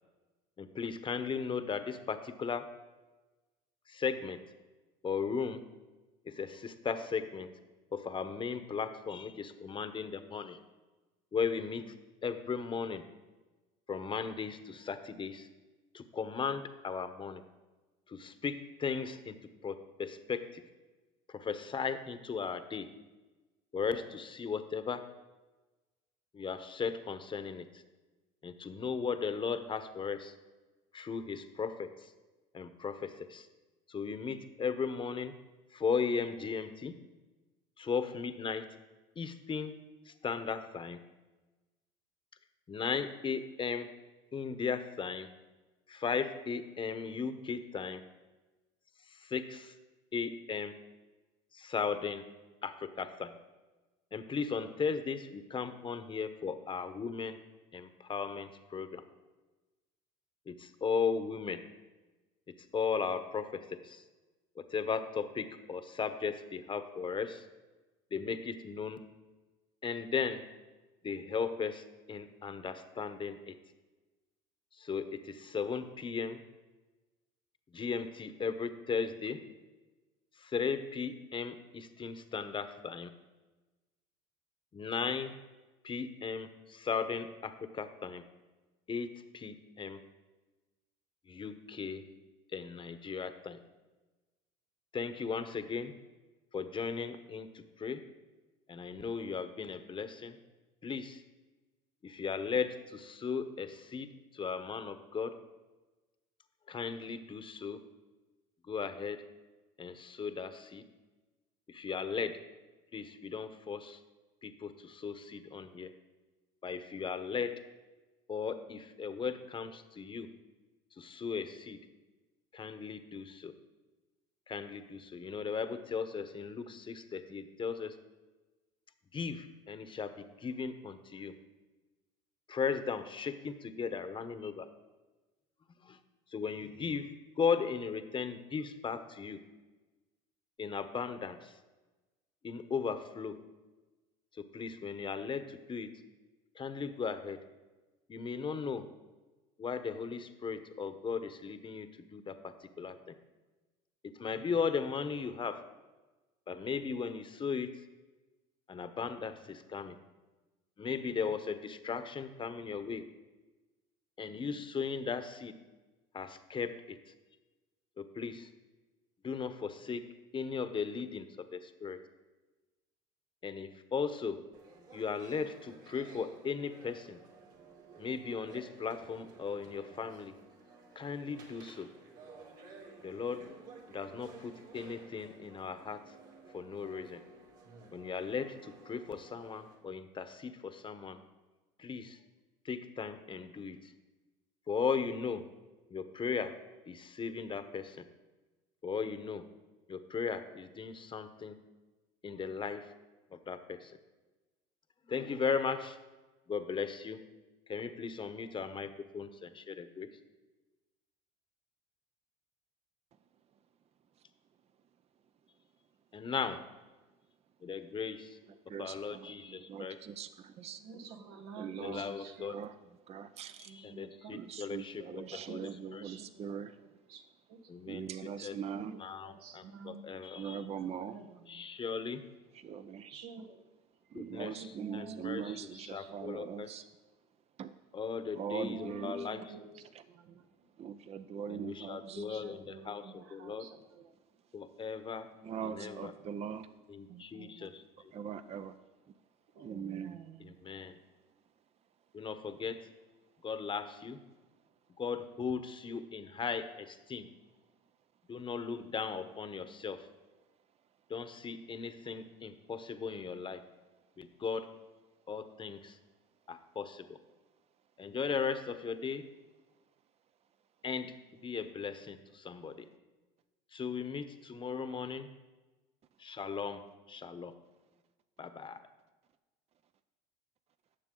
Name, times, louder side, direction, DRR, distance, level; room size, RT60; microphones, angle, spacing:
voice 1, 0.6-2.6 3.9-4.4 5.0-5.6 6.2-7.5 7.9-10.6 11.3-11.9 12.2-13.0 13.9-15.5 15.9-17.4 18.1-19.3 19.6-20.6 21.3-22.9 23.7-25.0 26.3-27.7 28.4-30.3 30.9-32.1 32.5-33.5 33.9-35.3 35.7-36.9 37.8-38.6 39.2-39.7 40.1-41.0 42.7-43.9 44.3-45.3 45.9-48.0 49.1-49.7 50.1-50.7 51.5-52.2 52.6-53.3 54.1-57.4 57.7-59.0 60.5-61.6 62.7-64.0 64.7-67.4 68.1-69.0 69.8-70.4 71.0-73.5 74.8-76.4 77.7-79.4 80.4-83.1 84.7-85.3 85.8-88.2 88.9-89.1 89.3-90.0 91.3-92.0 92.5-93.6 94.9-95.9 96.5-98.0 98.7-100.4 100.8-101.2 102.0-104.1 104.3-105.3 106.7-107.8 108.7-109.2 109.8-110.8 111.7-112.3 112.9-114.0 114.4-115.9 116.6-117.5 118.3-120.3 121.0-121.8 122.5-123.5 124.5-128.0 129.1-130.1 130.4-131.3 132.5-134.7 135.8-136.0 136.3-137.1 137.4-139.4 140.6-141.5 142.4-143.3 144.5-145.9 146.6-147.4 148.1-148.8 149.6-152.4 152.8-152.9 154.2-155.6 156.5-157.7 158.7-160.0 160.8-163.0 164.2-165.5 166.1-167.0 168.0-168.5 169.2-170.0 170.3-171.2 171.5-172.0 173.4-174.4 174.9-177.2 178.0-180.3 181.0-181.9 183.0-183.5 183.9-186.0 186.5-187.2 187.9-191.2 191.8-192.2 192.6-193.9 194.7-195.4 195.9-196.5 196.9-198.0 198.8-199.4 199.9-201.5 202.2-202.8 203.3-203.9 205.1-206.0 206.5-207.2 207.7-210.1 216.1-216.6 217.6-218.4 218.8-220.0 221.8-222.5 223.6-225.2 225.5-225.6 225.9-226.0 227.7-228.1 228.4-228.6 229.0-230.6 231.5-232.2 234.2-234.5 234.9-235.4 235.9-236.7 237.9-239.4 241.5-243.0 243.3-243.6 244.5-245.3 245.7-246.1 246.9-247.8 250.4-250.9 252.1-252.8 253.4-254.2 255.0-257.3 258.3-260.0 261.1-263.6 264.2-264.7 265.3-266.0 266.5-267.2 268.0-269.2 270.8-271.1 271.4-272.7 273.7-275.3 276.2-276.8 277.1-277.5 278.4-278.8, left 6 dB, 30° left, 10 dB, 1.0 m, -37 dB
sound 1, 174.5-189.8, right 3 dB, 50° right, 2.8 m, -55 dB
voice 2, 218.7-220.8 221.6-222.0 222.5-223.7 224.3-226.7 227.9-228.9 230.1-231.2 232.5-233.1 234.1-236.8 237.6-237.7 238.3-239.3 240.8-242.2 245.4-246.7 248.1-248.7 249.6-250.2, right 7 dB, 35° right, 12 dB, 0.6 m, -41 dB
voice 3, 220.6-222.6 223.4-224.5 225.1-226.4 227.1-227.6 228.7-230.0 230.6-231.7 233.1-233.7 234.6-235.3 235.7-236.6 238.7-240.4 242.0-244.1 245.5-246.0 247.1-247.7 249.5-250.7, right 5 dB, 70° right, 6 dB, 1.3 m, -50 dB
16.5 x 6.9 x 3.8 m, 1.2 s
supercardioid pair, 90°, 18 cm